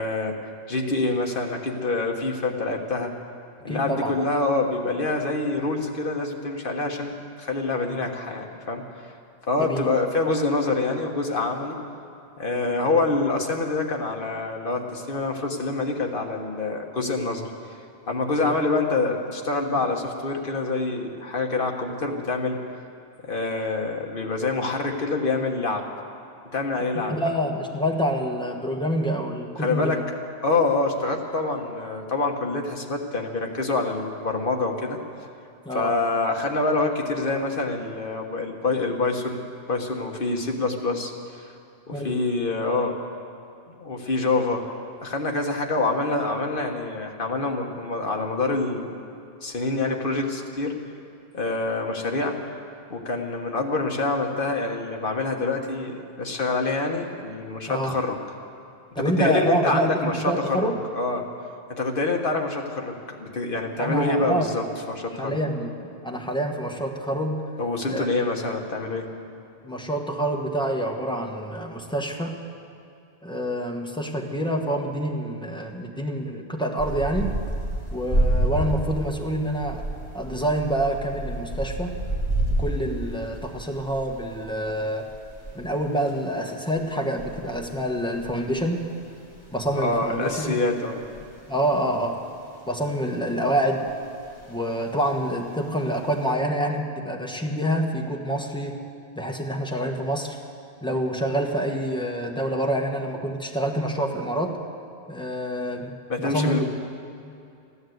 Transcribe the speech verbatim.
جي تي اي مثلا اكيد فيفا انت لعبتها. اكيد اللعب دي طبعا. كلها اه بيبقى ليها زي رولز كده لازم تمشي عليها عشان تخلي اللعبه دي ناجحه يعني، فاهم؟ فهو جميل. بتبقى فيها جزء نظري يعني وجزء عملي. آه، هو الاسامي ده كان على اللي هو التسليمه اللي انا المفروض اسلمها دي كانت على الجزء النظري. اما الجزء العملي بقى انت بتشتغل بقى على سوفت وير كده زي حاجه كده على الكمبيوتر بتعمل، آه، بيبقى زي محرك كده بيعمل لعب، بتعمل عليه انت لعب. بقى اشتغلت على البروجرامنج او خلي الكودينج بالك، وكده؟ اه اه اشتغلت طبعا. آه، طبعا كلية حسابات يعني بيركزوا على البرمجة وكده، اه. فاخدنا بقى لغات كتير زي مثلا ال- الباي البايثون بايثون وفي سي بلس بلس حلو. وفي اه وفي جافا. اخدنا كذا حاجة وعملنا عملنا يعني احنا عملنا م- م- على مدار السنين يعني بروجيكتس كتير، آه، مشاريع. وكان من اكبر المشاريع عملتها يعني اللي بعملها دلوقتي بس شغال عليها يعني مشروع اه. التخرج. انت طب كنت انت قايل ان انت اه بدأت عندك في مشروع مشروع تخرج. التخرج؟ اه انت كنت قايل ان انت عندك مشروع تخرج، بت... يعني بتعملوا ايه انا بقى اه بالظبط في مشروع التخرج؟ حاليا انا حاليا في مشروع التخرج. طب وصلتوا لايه آه، مثلا، بتعملوا ايه؟ مشروع التخرج بتاعي عبارة عن مستشفى. آه، مستشفى كبيرة، فهو مديني مديني قطعة أرض يعني. و... وأنا المفروض مسؤول إن أنا الديزاين بقى كامل للمستشفى بكل ال- تفاصيلها بال من أول بقى الأساسات، حاجة بتبقى اسمها الفاونديشن. بصمم اه الفاونديشن. الاساسيات اه. اه اه اه بصمم ال- القواعد. وطبعا طبقا لاكواد معينه يعني بتبقى ماشيين بيها في كود مصري، بحيث ان احنا شغالين في مصر. لو شغال في اي دوله بره، يعني انا لما كنت اشتغلت مشروع في الامارات، آه، بتمشي بصمم بال... ال-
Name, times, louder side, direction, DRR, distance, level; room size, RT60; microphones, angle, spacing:
voice 1, 0.0-3.1 3.6-9.1 9.5-11.8 12.4-17.5 18.1-22.6 23.2-25.8 26.5-27.2 29.6-30.0 30.4-35.0 35.7-39.4 39.7-41.5 41.9-43.0 43.8-44.6 45.0-49.0 49.4-50.8 51.3-52.4 52.9-58.2 58.9-61.3 61.7-65.3 67.6-69.1 89.7-91.0 106.1-106.7, left 3 dB, 55° left, 2 dB, 1.5 m, -26 dB
voice 2, 3.7-4.2 9.6-9.9 18.4-18.5 27.1-30.0 35.6-35.9 41.9-42.2 57.7-58.0 58.9-60.8 63.8-64.5 65.1-67.4 67.9-68.1 69.6-72.4 73.2-77.4 77.9-79.9 80.1-81.9 82.6-85.1 85.5-88.8 89.5-90.5 91.5-92.2 92.7-93.9 94.5-98.8 99.1-100.4 100.8-104.6 105.1-106.7, right 1 dB, 5° left, 1 dB, 1.2 m, -27 dB
sound 1, 76.8-92.1 92.6-93.5 93.9-95.2 95.4-96.3, right 1 dB, 25° left, 2.5 m, -29 dB
14.5 x 11.5 x 7.9 m, 2.6 s
omnidirectional pair, 1.1 m